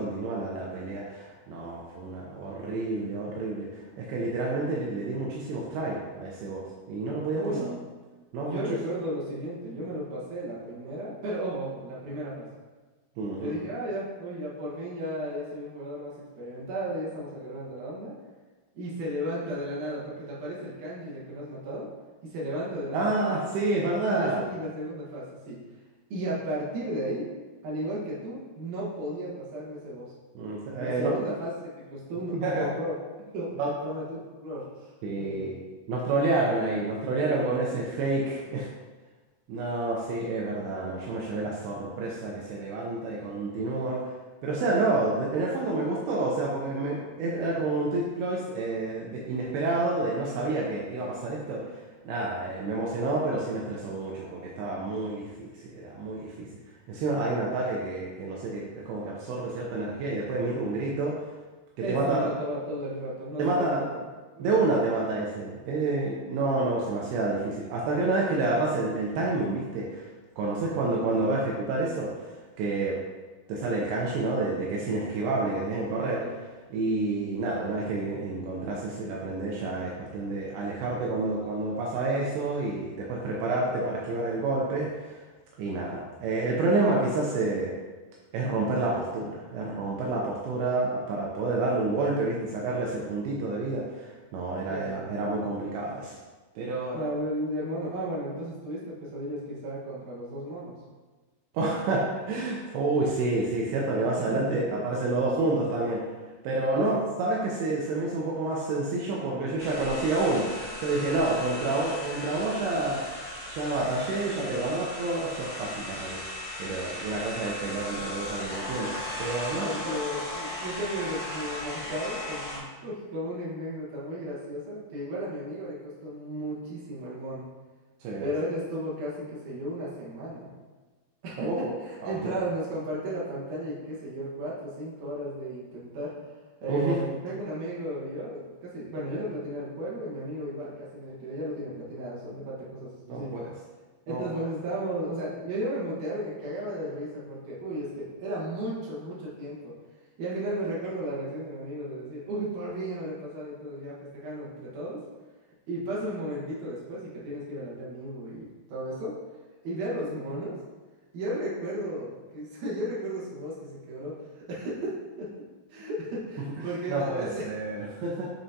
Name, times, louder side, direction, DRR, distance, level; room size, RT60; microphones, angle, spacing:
voice 1, 0.0-7.7 8.3-8.6 13.2-13.6 22.9-24.4 30.4-31.2 32.3-32.7 33.6-33.7 35.0-35.6 35.9-38.7 39.5-44.1 44.4-51.6 52.0-56.5 56.9-61.2 61.8-62.3 63.4-63.8 64.4-70.1 70.4-72.1 72.6-73.0 73.5-76.2 76.7-85.2 85.6-87.7 88.3-96.2 96.6-97.1 101.5-106.0 106.4-113.0 113.5-116.2 116.6-119.9 128.0-128.3 131.4-131.7 132.0-132.4 136.7-137.0 143.1-143.5 144.1-144.4 166.6-168.3, right 2 dB, 80° right, -2 dB, 2.6 m, -29 dB
voice 2, 7.3-7.8 8.4-12.5 13.4-18.1 18.7-21.9 22.2-23.3 24.1-25.6 26.1-27.3 27.6-30.1 30.8-32.9 33.3-34.9 35.2-35.5 47.4-47.5 61.8-64.0 64.4-64.5 65.8-66.0 76.2-76.3 94.7-95.1 96.9-100.8 104.3-104.6 106.7-107.0 119.6-127.4 128.2-130.5 131.2-136.1 136.6-143.4 144.1-149.8 150.2-155.0 155.7-159.1 159.6-160.6 161.1-165.3 165.7-167.5, right 1 dB, 60° right, -6 dB, 2.5 m, -34 dB
sound 1, 109.6-122.6, left 1 dB, 70° left, 0.9 m, -37 dB
9.0 x 4.2 x 2.7 m, 1.3 s
omnidirectional pair, 4.6 m